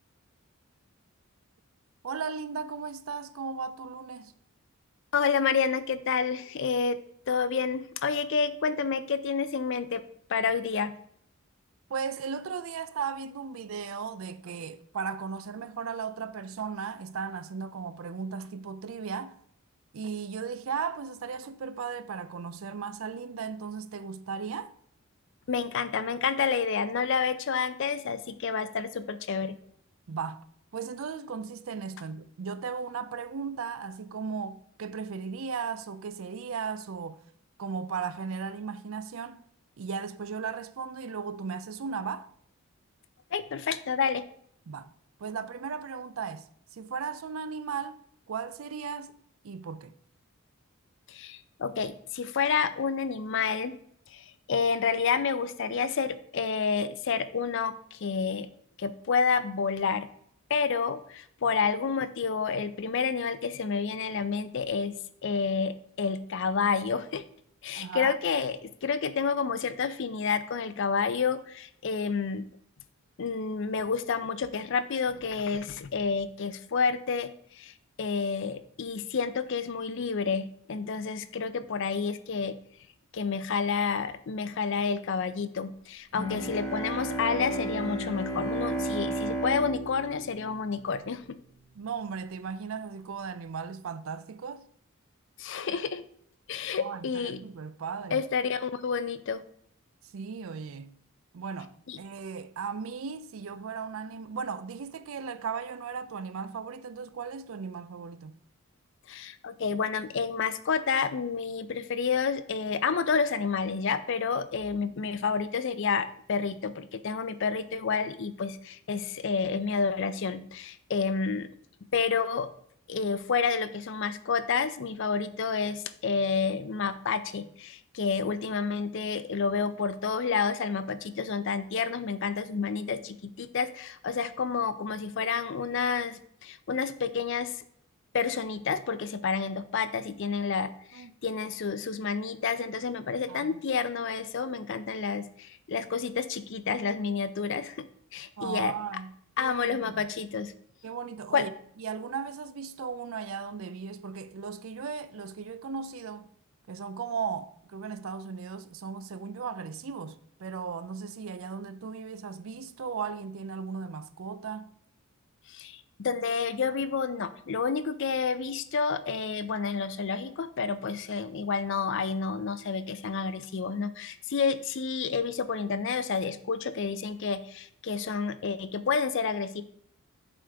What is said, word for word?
Hola Linda, ¿cómo estás? ¿Cómo va tu lunes? Hola Mariana, ¿qué tal? Eh, ¿todo bien? Oye, ¿qué, cuéntame, ¿qué tienes en mente para hoy día? Pues el otro día estaba viendo un video de que para conocer mejor a la otra persona estaban haciendo como preguntas tipo trivia y yo dije, ah, pues estaría súper padre para conocer más a Linda, entonces ¿te gustaría? Me encanta, me encanta la idea. No lo he hecho antes, así que va a estar súper chévere. Va. Pues entonces consiste en esto. Yo te hago una pregunta, así como qué preferirías o qué serías o como para generar imaginación y ya después yo la respondo y luego tú me haces una, ¿va? Ok, perfecto, dale. Va, pues la primera pregunta es, si fueras un animal, ¿cuál serías y por qué? Ok, si fuera un animal, eh, en realidad me gustaría ser, eh, ser uno que, que pueda volar, pero por algún motivo el primer animal que se me viene a la mente es eh, el caballo. Creo Ajá. que, creo que tengo como cierta afinidad con el caballo. em, mm, Me gusta mucho que es rápido, que es, eh, que es fuerte, eh, y siento que es muy libre. Entonces creo que por ahí es que, que me jala, me jala el caballito. Aunque si le ponemos alas sería mucho mejor. Uno, si, si se puede unicornio, sería un unicornio. No, hombre, ¿te imaginas así como de animales fantásticos? Oh, estaría Y súper padre. estaría muy bonito. Sí, oye. Bueno, eh, a mí, si yo fuera un animal... Bueno, dijiste que el caballo no era tu animal favorito, entonces, ¿cuál es tu animal favorito? Ok, bueno, en mascota, mi preferido, eh, amo todos los animales, ¿ya? Pero eh, mi, mi favorito sería perrito, porque tengo mi perrito igual y pues es, eh, es mi adoración. Em, pero eh, fuera de lo que son mascotas, mi favorito es eh, mapache, que últimamente lo veo por todos lados, al mapachito son tan tiernos, me encantan sus manitas chiquititas, o sea, es como, como si fueran unas, unas pequeñas personitas porque se paran en dos patas y tienen, la, Mm. tienen su- sus manitas, entonces me parece tan tierno eso, me encantan las, las cositas chiquitas, las miniaturas y Ay, a- qué amo los bonito. mapachitos. Qué bonito. Oye, ¿Cuál? ¿y alguna vez has visto uno allá donde vives? Porque los que yo he, los que yo he conocido, que son como, creo que en Estados Unidos, son, según yo, agresivos. Pero no sé si allá donde tú vives has visto o alguien tiene alguno de mascota. Donde yo vivo, no. Lo único que he visto, eh, bueno, en los zoológicos, pero pues eh, igual no, ahí no, no se ve que sean agresivos, ¿no? Sí, he- sí he visto por internet, o sea, escucho que dicen que, que son, eh, que pueden ser agresivos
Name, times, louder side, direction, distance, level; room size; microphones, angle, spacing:
voice 1, 2.0-4.3 11.9-19.4 19.9-24.7 30.1-30.4 30.7-37.2 37.6-39.4 39.8-42.3 44.7-44.9 45.2-48.0 48.3-49.2 49.4-50.0 67.7-68.2 91.8-94.7 96.8-98.2 100.1-101.0 101.3-108.4 140.9-141.1 143.3-143.6 148.4-150.0 150.8-151.5 151.8-156.3 156.7-164.7, right 6 dB, 70° right, 0.4 m, -36 dB
voice 2, 5.1-7.0 7.3-10.0 10.3-10.9 25.5-29.6 43.3-44.3 51.1-53.8 54.1-58.5 58.8-60.1 60.5-65.0 65.2-67.2 67.6-72.5 73.2-82.6 83.1-91.4 95.4-96.0 96.5-97.4 98.1-99.4 101.9-102.0 109.1-121.5 121.9-122.5 122.9-137.5 138.1-147.9 148.1-148.7 149.4-150.5 151.3-151.5 165.5-179.6, left 5 dB, 60° left, 0.5 m, -29 dB
Bowed string instrument, 86.1-91.4, right 1 dB, 15° left, 1.3 m, -33 dB
7.5 x 4.9 x 3.4 m
head